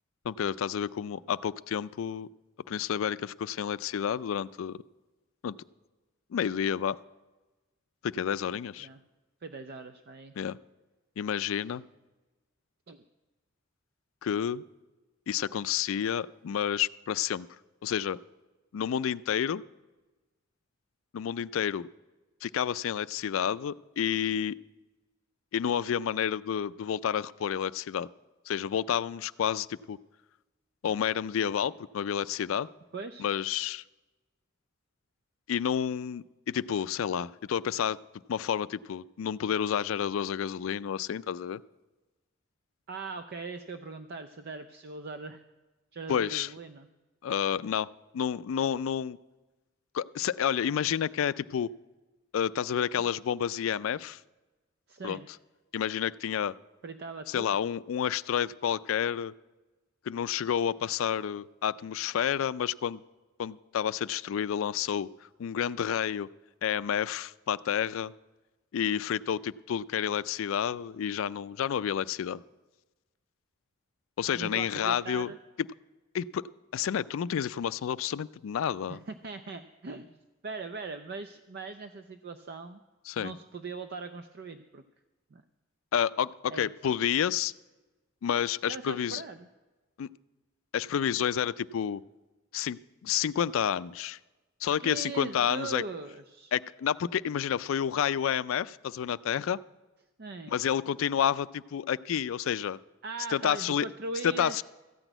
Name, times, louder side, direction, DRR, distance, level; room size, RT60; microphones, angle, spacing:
voice 1, 0.2-2.3 2.7-4.8 5.4-5.6 6.3-7.0 8.0-8.9 10.4-10.6 11.2-11.8 14.2-14.6 15.3-17.5 17.8-18.2 18.7-19.6 21.1-21.9 22.4-24.6 25.5-28.1 28.5-30.0 30.8-32.7 33.2-33.8 35.5-38.0 38.3-41.6 46.1-46.5 47.2-47.9 48.1-49.2 49.9-51.7 52.3-54.2 55.0-55.2 55.7-56.5 57.3-59.3 60.1-63.0 63.4-65.1 65.4-66.3 66.6-68.1 68.7-72.4 74.2-75.3 75.6-75.7 76.1-79.0 83.0-83.3 85.9-87.5 88.2-89.2 90.0-90.1 90.7-92.0 92.5-94.2 94.6-95.8 96.5-99.6 100.5-102.8 103.3-103.9 104.2-104.6, left 8 dB, 75° left, 17 dB, 0.3 m, -30 dB
voice 2, 9.4-10.3 12.9-13.0 32.9-33.3 42.9-45.4 45.9-46.9 54.9-55.3 56.8-57.5 74.3-75.4 78.9-80.2 80.4-82.8 83.2-84.8 85.3-85.4 86.5-86.7 88.7-89.4 94.8-96.5 100.2-100.5 103.0-104.6, right 3 dB, 55° right, 8 dB, 0.5 m, -40 dB
14.0 x 6.1 x 9.0 m, 1.2 s
head